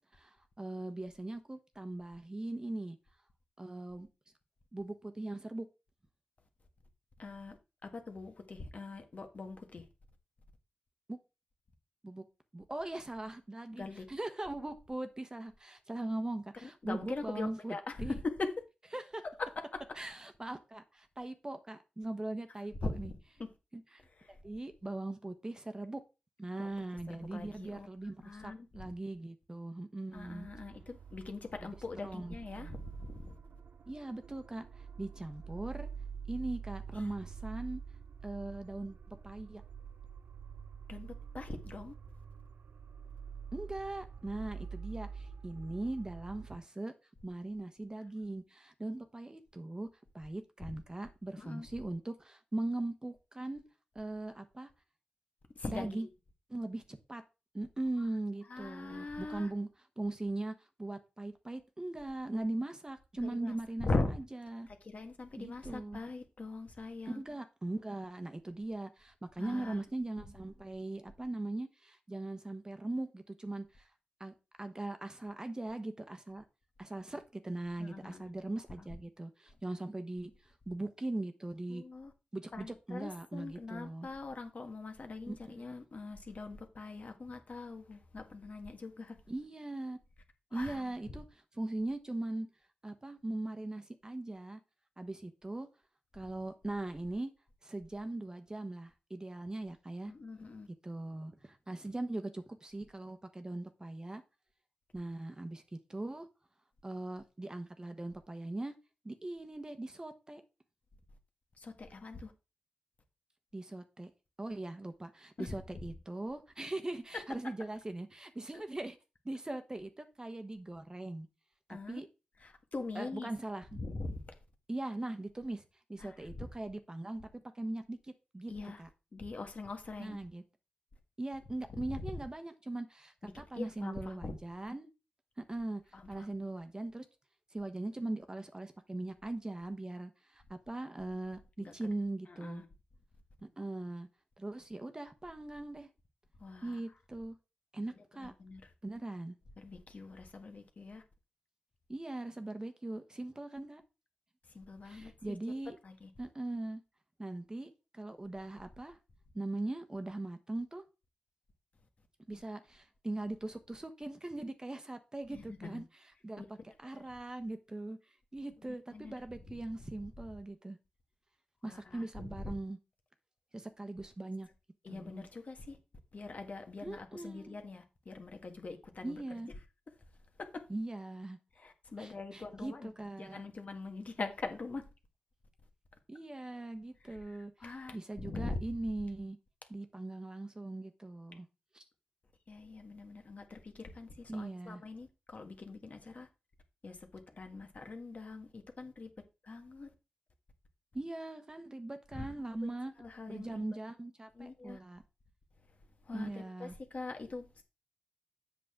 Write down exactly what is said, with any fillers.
Eh, biasanya aku tambahin ini eh, bubuk putih yang serbuk. Eh, apa tuh bubuk putih? Eh, ba- bawang putih, Buk, bubuk bu- Oh ya salah lagi. garlic. Bubuk putih salah salah ngomong Kak. Kan nggak Bubuk mungkin aku bawang bilang beda. putih. Maaf Kak, typo Kak. Ngobrolnya typo nih. Jadi bawang putih serbuk. Bawang putih Nah, serbuk jadi dia lagi. biar Oh, lebih meresap paham. lagi gitu. Ah, Mm-mm. ah, ah, itu bikin cepat Lebih empuk strong. dagingnya ya. Iya betul Kak. Dicampur ini Kak remasan eh, daun pepaya. Dan pahit dong. Enggak. Nah, itu dia. Ini dalam fase marinasi daging. Daun pepaya itu pahit kan, Kak, Mm-mm. berfungsi untuk mengempukkan eh, apa Si daging. daging lebih cepat. Mm-mm, gitu. Bukan Ah, bung- fungsinya buat pahit-pahit, enggak, enggak dimasak, nggak cuman dimasak. dimarinasi aja. Tak kirain sampai Gitu. dimasak, pahit dong, sayang. Enggak, enggak. Nah, itu dia. Makanya Ah, ngeremesnya jangan sampai apa namanya? Jangan sampai remuk gitu. Cuman a- agak asal aja gitu, asal asal seret gitu. Nah, ah, gitu, ah, asal diremes aja gitu. Jangan sampai dibubukin gitu, oh, dibujek-bujek enggak, pantesan enggak gitu. kenapa orang kalau mau masak daging Mm, carinya eh, si daun pepaya. Aku nggak tahu, nggak pernah nanya juga. Iya, iya, Wah, itu fungsinya cuman apa? Memarinasi aja. Habis itu kalau nah ini sejam dua jam lah idealnya ya kayak mm-mm. gitu. Nah, sejam juga cukup sih kalau pakai daun pepaya. Nah, habis gitu eh, diangkatlah daun pepayanya, di ini deh, disote, Sote apaan tuh? disote. Oh iya, lupa. Disote itu harus dijelasin ya. Disote, disote itu kayak digoreng, tapi Ah, eh, bukan tumis. salah. Iya, nah ditumis. Disote itu kayak dipanggang tapi pakai minyak dikit gitu, Iya, Kak. di osreng-osreng. Nah, gitu. Iya, enggak minyaknya enggak banyak, cuman Kakak Dikit. Iya, panasin paham, dulu paham, wajan. Heeh, paham, paham. panasin dulu wajan terus si wajannya cuman dioles-oles pakai minyak aja biar apa eh, Nggak licin kering. gitu. Ah, ah. Heeh. Terus ya udah panggang deh Wah, gitu. Enak, udah Kak. bener-bener Beneran. barbeque, rasa barbeque ya. Iya, rasa barbeque. Simple kan, Kak? Simple banget sih, Jadi, cepet lagi. heeh, nanti kalau udah apa namanya udah mateng tuh bisa tinggal ditusuk-tusukin kan jadi kayak sate gitu kan, nggak Iya, pakai bener-bener. arang gitu, gitu. Tapi Bener-bener. barbeque yang simple gitu, masaknya Wah, bisa bareng, bisa sekaligus banyak gitu. iya bener juga sih. Biar ada, biar nggak aku Mm-mm. sendirian ya. Biar mereka juga ikutan bekerja. Iya, iya, Sebagai tuan rumah gitu juga. Jangan Kak. cuma menyediakan rumah. Iya, gitu. Wah, Bisa juga ini dipanggang langsung gitu. iya iya benar-benar nggak terpikirkan sih. Soalnya Iya, selama ini kalau bikin-bikin acara ya seputaran masak rendang itu kan ribet banget. iya kan ribet kan, Aku lama, benci hal-hal yang ribet. berjam-jam, capek Iya. pula. Wah, terima Iya, kasih Kak. Itu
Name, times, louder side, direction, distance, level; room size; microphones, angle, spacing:
voice 1, 0.1-3.0 3.6-4.1 4.7-5.7 11.1-11.2 12.0-12.2 12.5-18.2 18.9-19.2 20.0-23.1 23.7-23.8 24.3-26.0 26.4-30.5 31.6-31.7 32.0-32.8 33.9-35.9 36.3-37.8 38.2-39.6 43.5-46.9 47.2-49.9 50.1-53.6 53.9-54.7 55.7-56.1 56.5-57.2 57.5-59.7 60.0-60.5 60.8-63.9 64.5-64.7 65.4-66.0 67.1-73.9 74.2-76.4 76.8-80.3 80.7-81.8 82.3-84.1 85.3-85.6 89.3-90.0 90.5-92.5 92.8-94.6 95.0-95.7 96.1-97.3 97.6-100.1 100.8-104.2 104.9-106.3 106.8-108.7 109.0-110.4 113.5-114.1 114.4-119.0 119.2-121.3 121.7-122.1 122.9-123.8 124.7-125.6 125.9-127.3 127.5-128.0 128.3-128.9 130.0-130.4 131.2-134.9 135.4-135.8 136.1-137.0 137.5-142.6 143.4-144.1 144.4-145.9 146.6-147.3 147.7-148.3 148.8-149.3 151.9-153.8 154.8-155.8 156.2-156.8 157.2-159.0 159.3-160.8 162.3-165.9 166.2-166.4 166.8-168.0 168.3-170.8 171.6-172.8 173.5-174.5 174.9-175.3 176.8-177.6 179.0-179.5 180.7-181.4 182.0-183.4 186.1-187.5 187.9-189.4 189.7-191.5 191.7-191.8 194.3-194.8 200.9-202.9 203.3-205.0 206.1-206.7, right 2 dB, 25° right, 1.2 m, -40 dB
voice 2, 7.2-9.8 13.7-14.1 16.6-18.5 19.4-19.8 22.8-22.9 24.2-24.3 27.1-27.9 28.2-28.9 30.1-33.4 36.9-37.0 40.9-41.9 51.4-51.7 55.5-56.1 58.5-59.5 63.2-64.2 64.8-67.2 69.4-69.8 77.8-78.3 81.7-82.1 82.5-89.2 90.5-90.9 100.1-100.7 111.6-112.3 115.4-115.6 121.7-122.0 122.4-123.3 123.8-124.3 126.0-126.1 128.5-128.8 129.1-130.2 131.7-131.8 133.5-134.3 135.9-136.3 141.6-141.7 142.3-142.6 146.4-146.8 148.2-148.6 149.6-151.0 154.5-155.4 155.8-156.1 165.3-165.8 166.4-166.5 166.9-167.0 168.7-169.1 171.6-172.5 174.8-175.8 176.1-179.2 180.4-180.6 181.6-182.9 183.2-184.9 187.3-188.6 192.5-196.3 196.8-199.1 199.4-199.9 202.1-202.3 203.0-203.7 204.3-204.8 206.1-207.6, left 3 dB, 55° left, 1.7 m, -42 dB
sound 1, 30.1-46.6, right 6 dB, 85° right, 0.6 m, -47 dB
7.9 x 6.7 x 3.7 m
wide cardioid pair, 70°, 3 cm